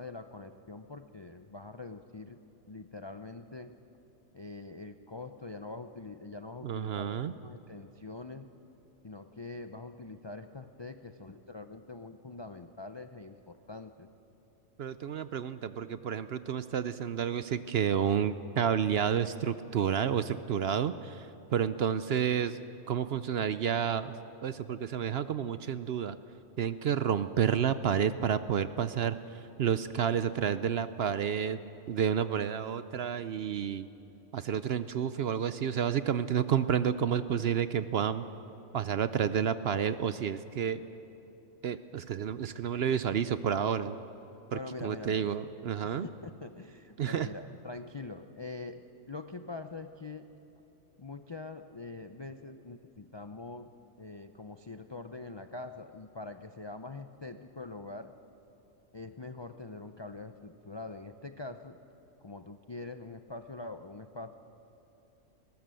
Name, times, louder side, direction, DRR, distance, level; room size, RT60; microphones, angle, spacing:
voice 1, 0.0-2.4 2.7-3.8 4.3-8.5 9.0-14.1 44.5-45.3 45.8-50.3 51.0-53.7 54.0-58.1 58.9-61.8 62.2-64.3, left 3 dB, 45° left, 8 dB, 0.3 m, -44 dB
voice 2, 6.6-7.3 14.8-22.6 22.9-24.2 24.4-26.2 26.6-31.6 31.9-33.9 34.3-38.3 38.7-40.8 41.6-44.0 44.5-46.1 47.0-47.3, right 8 dB, 60° right, 13 dB, 0.7 m, -30 dB
20.0 x 18.0 x 7.6 m, 3.0 s
omnidirectional pair, 1.4 m